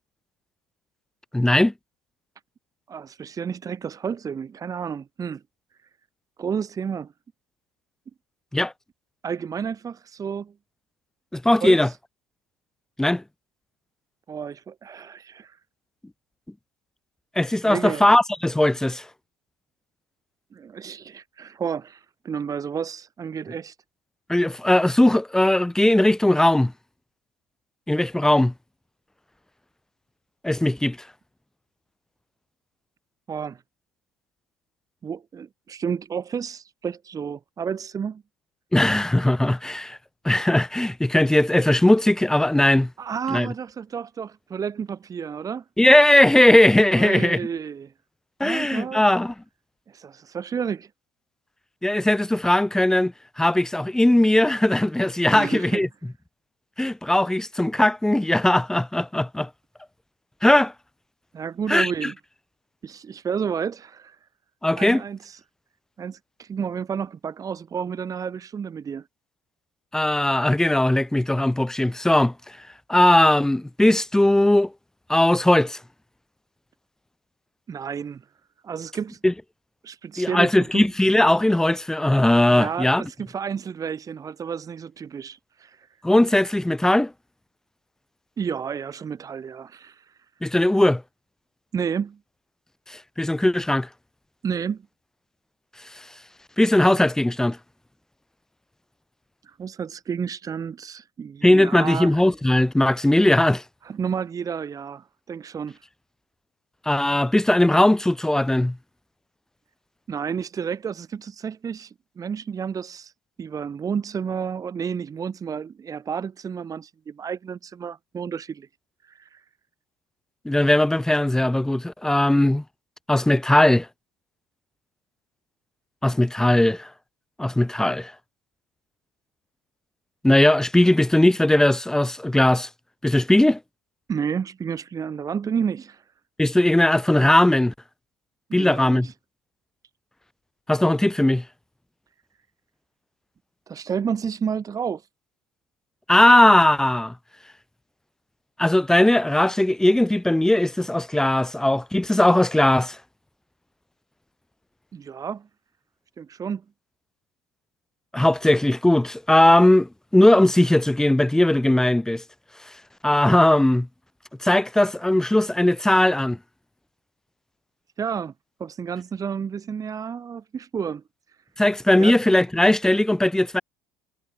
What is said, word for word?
Nein? Ah, es besteht ja nicht direkt aus Holz irgendwie, keine Ahnung. Hm. Großes Thema. Ja. Allgemein einfach so. Das braucht Holz. Jeder. Nein. Boah, ich, ich, es ist aus der Faser des Holzes. Ich boah, bin dann bei sowas angeht echt. Äh, such, äh, geh in Richtung Raum. In welchem Raum es mich gibt. Boah. Wo, stimmt Office? Vielleicht so Arbeitszimmer? Ich könnte jetzt etwas schmutzig, aber nein. Ah, nein. doch, doch, doch, doch. Toilettenpapier, oder? Yay! Hey. Ah. Das, das war schwierig. Ja, jetzt hättest du fragen können, habe ich es auch in mir? Dann wäre es ja gewesen. Brauche ich es zum Kacken? Ja. Ja gut, Obi. Ich, ich wäre soweit. Okay. Ein, eins, eins kriegen wir auf jeden Fall noch gebacken aus. Wir brauchen wieder eine halbe Stunde mit dir. Ah, genau. Leck mich doch am Popschimpf. So. Ähm, bist du aus Holz? Nein. Also es gibt speziell. Also es gibt viele auch in Holz. Für, äh, ja, ja, es gibt vereinzelt welche in Holz, aber es ist nicht so typisch. Grundsätzlich Metall? Ja, eher schon Metall, ja. Bist du eine Uhr? Nee. Bist du ein Kühlschrank? Nee. Bist du ein Haushaltsgegenstand? Haushaltsgegenstand. Findet ja. man dich im Haushalt, Maximilian? Hat nun mal jeder, ja. Denk schon. Äh, bist du einem Raum zuzuordnen? Nein, nicht direkt. Also es gibt tatsächlich Menschen, die haben das lieber im Wohnzimmer. Oder, nee, nicht im Wohnzimmer, eher Badezimmer, manche in ihrem eigenen Zimmer. Nur unterschiedlich. Dann wären wir beim Fernseher, aber gut. Ähm, aus Metall. Aus Metall. Aus Metall. Naja, Spiegel bist du nicht, weil der wäre aus, aus Glas. Bist du ein Spiegel? Nee, Spiegel, Spiegel an der Wand bin ich nicht. Bist du irgendeine Art von Rahmen? Bilderrahmen? Hast du noch einen Tipp für mich? Da stellt man sich mal drauf. Ah! Also deine Ratschläge, irgendwie bei mir ist es aus Glas auch. Gibt es auch aus Glas? Ja, ich denke schon. Hauptsächlich, gut. Ähm, nur um sicher zu gehen, bei dir, weil du gemein bist. Ähm, zeigt das am Schluss eine Zahl an? Ja, kommst den Ganzen schon ein bisschen näher auf die Spur. Zeigt es bei ja. mir vielleicht dreistellig und bei dir zwei?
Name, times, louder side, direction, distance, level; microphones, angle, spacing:
voice 1, 1.3-1.7 8.5-8.7 11.3-11.9 13.0-13.2 17.4-19.0 24.3-26.7 27.9-28.5 30.4-31.0 38.7-40.0 40.2-42.9 43.3-43.5 45.8-47.4 48.4-49.3 51.8-55.9 56.8-59.5 60.4-60.7 61.7-61.9 64.6-65.0 69.9-72.3 72.9-74.7 75.1-75.8 79.2-79.3 80.2-83.0 86.0-87.1 90.4-91.0 92.9-93.9 96.6-97.6 101.4-103.6 106.9-108.8 120.5-122.6 123.1-123.9 126.0-126.9 127.4-128.1 130.2-132.7 133.0-133.6 136.4-137.7 138.5-139.1 140.7-141.4 146.1-147.1 148.6-153.0 158.1-162.2 163.0-163.9 164.4-166.4 171.6-173.6, left 1 dB, 5° left, 0.4 m, -19 dB
voice 2, 2.9-5.4 6.4-7.1 9.2-10.5 11.6-11.8 14.3-15.6 17.6-18.1 20.5-23.7 33.3-33.6 35.0-38.2 43.0-45.6 46.9-47.9 48.4-49.0 49.9-50.9 55.3-55.8 61.3-62.1 62.8-64.2 64.7-65.4 66.0-69.1 77.7-78.2 78.6-79.2 79.8-80.9 82.5-85.9 88.4-90.0 91.7-92.2 94.4-94.8 99.4-102.2 103.8-105.8 110.1-113.1 113.4-118.7 119.0-119.4 134.1-136.0 138.5-139.1 143.7-145.0 154.9-155.5 156.2-156.6 168.0-168.3 168.6-171.0 172.0-172.2, right 7 dB, 30° right, 1.6 m, -31 dB
hypercardioid pair, 70°, 11 cm